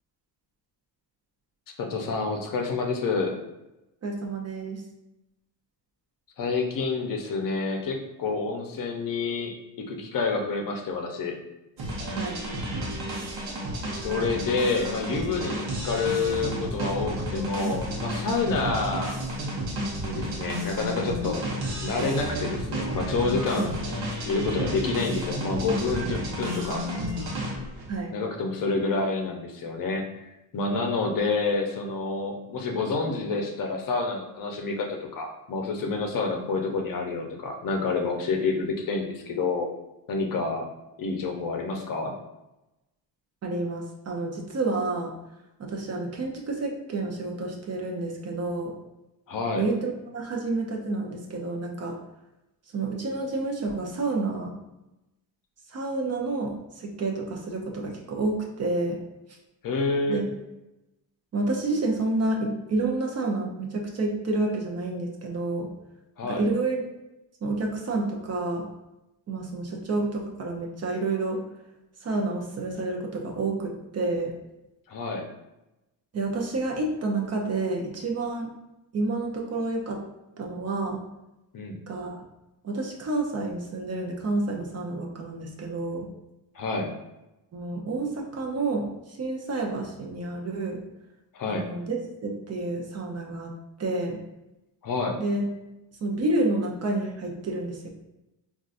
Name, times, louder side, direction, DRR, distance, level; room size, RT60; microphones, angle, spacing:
voice 1, 1.8-3.4 6.4-11.3 14.0-19.2 20.0-21.4 21.8-23.8 24.3-26.8 28.1-30.2 30.5-39.7 40.1-40.7 41.0-42.1 49.3-49.7 59.6-60.2 66.2-66.4 74.9-75.3 81.5-81.8 86.5-86.9 91.3-91.7 94.8-95.2, left 3 dB, 50° left, 2 dB, 0.6 m, -28 dB
voice 2, 4.0-4.8 12.1-12.4 27.9-28.1 43.4-45.1 45.6-48.7 49.5-51.9 52.7-54.5 55.7-59.0 60.1-60.2 61.3-65.7 66.2-66.8 67.4-68.7 69.3-71.4 72.0-74.3 76.1-78.5 78.9-80.0 80.4-81.0 81.9-82.2 82.6-86.1 87.5-88.9 89.2-90.8 91.4-92.0 92.2-93.5 93.8-94.2 95.2-95.4 96.0-97.9, right 2 dB, 35° right, -1 dB, 0.6 m, -29 dB
sound 1, 11.8-27.9, right 1 dB, 60° right, 0.9 m, -31 dB
3.8 x 2.4 x 2.4 m, 0.95 s
cardioid pair, 100°, 44 cm